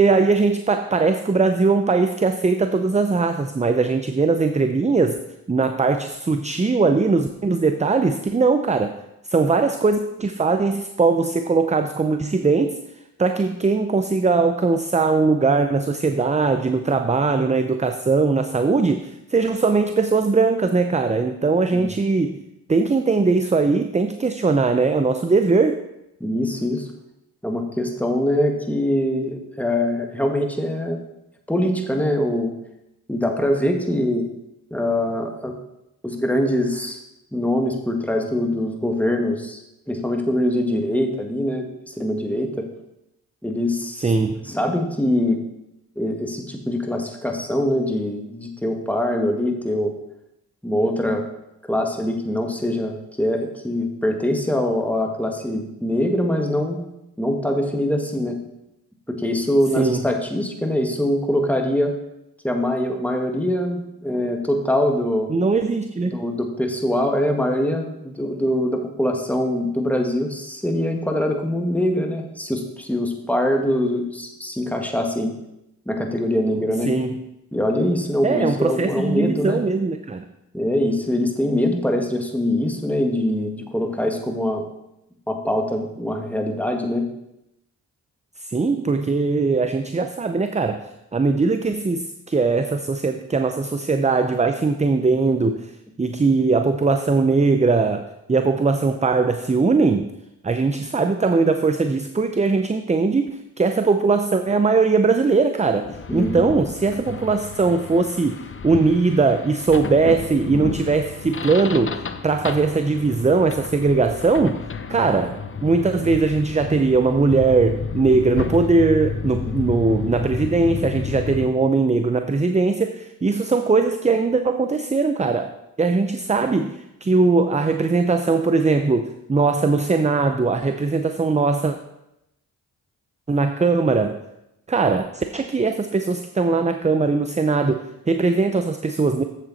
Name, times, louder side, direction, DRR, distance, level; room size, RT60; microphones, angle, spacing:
voice 1, 0.0-5.2 5.5-9.0 9.2-12.8 13.2-22.4 22.7-25.8 44.0-44.5 59.8-60.1 65.3-66.2 76.8-77.2 78.2-80.2 88.4-95.7 96.0-100.1 100.4-114.6 114.9-131.8 133.3-134.2 134.7-139.2, right 4 dB, 20° right, 8 dB, 0.5 m, -20 dB
voice 2, 26.2-26.9 27.4-31.0 31.5-32.5 33.1-34.2 34.7-35.6 36.0-37.0 37.3-39.6 39.9-42.7 43.4-44.1 44.5-45.4 45.9-49.9 50.6-51.2 51.7-56.8 57.2-58.4 59.1-61.9 62.4-65.3 66.1-75.3 75.8-76.9 77.5-79.6 80.5-84.6 85.3-87.0 106.1-106.4 119.4-119.6, left 1 dB, 5° left, 3 dB, 1.7 m, -23 dB
sound 1, 105.8-121.5, left 6 dB, 30° left, 0.7 m, -31 dB
7.5 x 7.3 x 4.1 m, 0.86 s
supercardioid pair, 40°, 39 cm